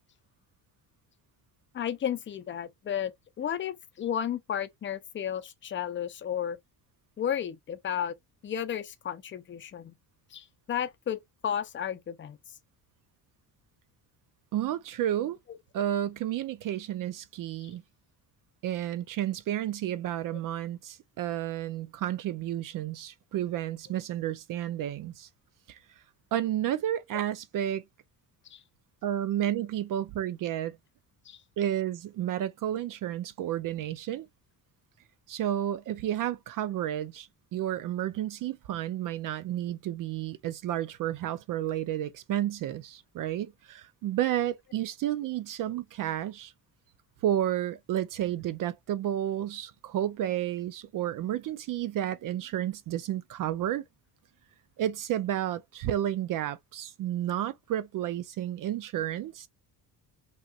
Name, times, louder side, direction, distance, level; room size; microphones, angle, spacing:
voice 1, 1.7-3.1 3.4-6.6 7.2-8.1 8.4-9.9 10.3-12.4 17.6-17.7 28.5-28.6 31.3-31.4, left 9 dB, 30° left, 0.6 m, -33 dB
voice 2, 14.5-15.4 15.7-17.8 18.6-25.3 25.7-25.8 26.3-27.8 29.0-30.8 31.6-34.3 35.3-46.5 47.2-53.8 54.8-59.5, right 11 dB, 50° right, 0.5 m, -31 dB
5.5 x 3.0 x 2.4 m
cardioid pair, 165°, 42 cm